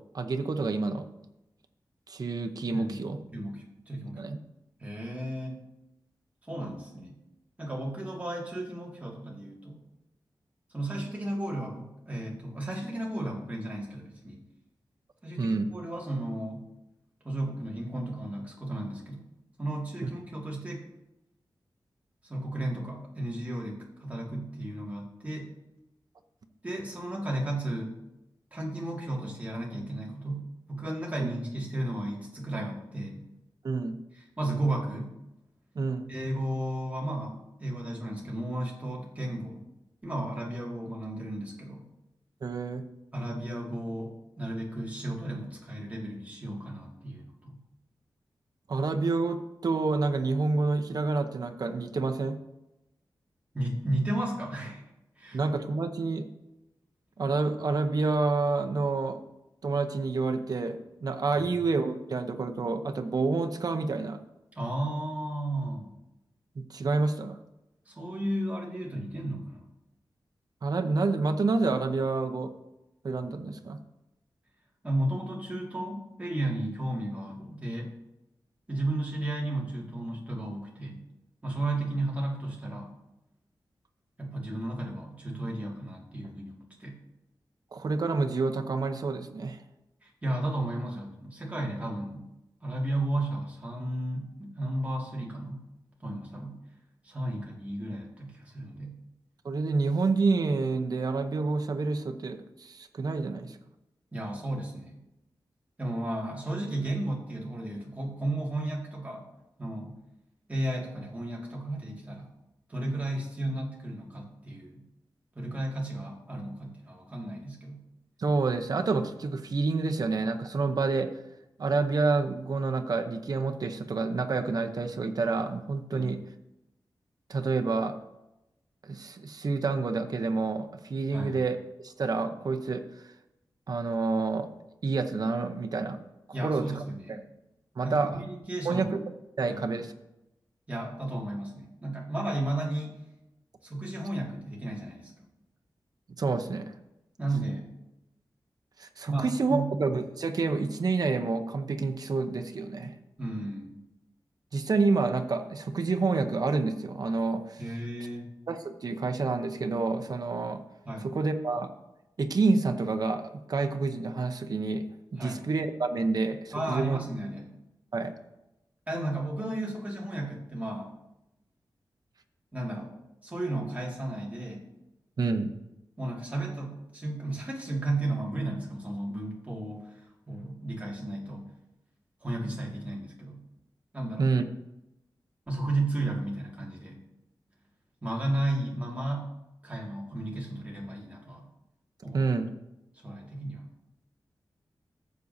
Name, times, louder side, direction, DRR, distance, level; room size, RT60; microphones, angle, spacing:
voice 1, 0.1-1.0 2.1-3.2 4.2-4.4 15.4-15.7 20.0-20.1 31.2-31.3 33.6-34.0 35.7-36.1 42.4-42.8 48.7-52.4 55.3-56.3 57.2-59.2 59.6-64.2 66.6-67.4 70.6-72.5 73.0-73.8 87.7-89.6 99.4-103.6 118.2-121.1 121.6-126.2 127.3-127.9 128.8-132.8 133.7-134.5 134.8-136.0 136.4-136.8 137.1-137.2 137.8-138.2 138.6-139.0 139.4-139.9 146.2-146.7 148.8-152.9 154.5-157.6 158.5-160.6 161.0-161.7 162.2-164.8 165.1-167.0 167.9-168.1 175.2-175.5 184.2-184.4 192.1-192.5, right 3 dB, 55° right, 6 dB, 0.7 m, -28 dB
voice 2, 2.7-4.2 4.8-5.6 6.5-7.2 7.6-9.8 10.7-14.4 15.2-16.6 17.2-19.3 19.6-20.8 22.2-25.5 26.6-27.9 28.5-33.2 34.4-35.1 36.1-39.6 40.0-41.9 43.1-47.6 53.5-54.8 55.2-55.4 64.6-66.0 67.9-69.6 74.8-77.9 78.7-81.0 81.4-82.9 84.2-86.5 86.8-87.0 90.0-92.3 92.6-95.6 96.0-96.6 97.0-99.0 104.1-105.0 105.8-109.3 109.6-110.0 110.5-112.3 112.7-114.8 115.4-117.8 125.9-126.1 131.1-131.4 136.3-137.2 137.8-138.9 139.5-139.7 140.7-143.0 143.6-145.1 147.2-147.7 149.1-149.7 153.2-153.8 157.6-158.3 160.9-161.1 165.2-165.4 166.5-167.5 168.9-170.9 172.5-172.9 173.2-174.6 176.0-179.8 180.3-181.5 182.2-183.4 183.9-184.2 185.5-187.0 188.0-189.3 189.6-191.5 192.0-192.2 193.0-193.7, right 1 dB, 20° right, -3 dB, 2.0 m, -34 dB
14.5 x 7.1 x 2.7 m, 0.92 s
wide cardioid pair, 140°, 8 cm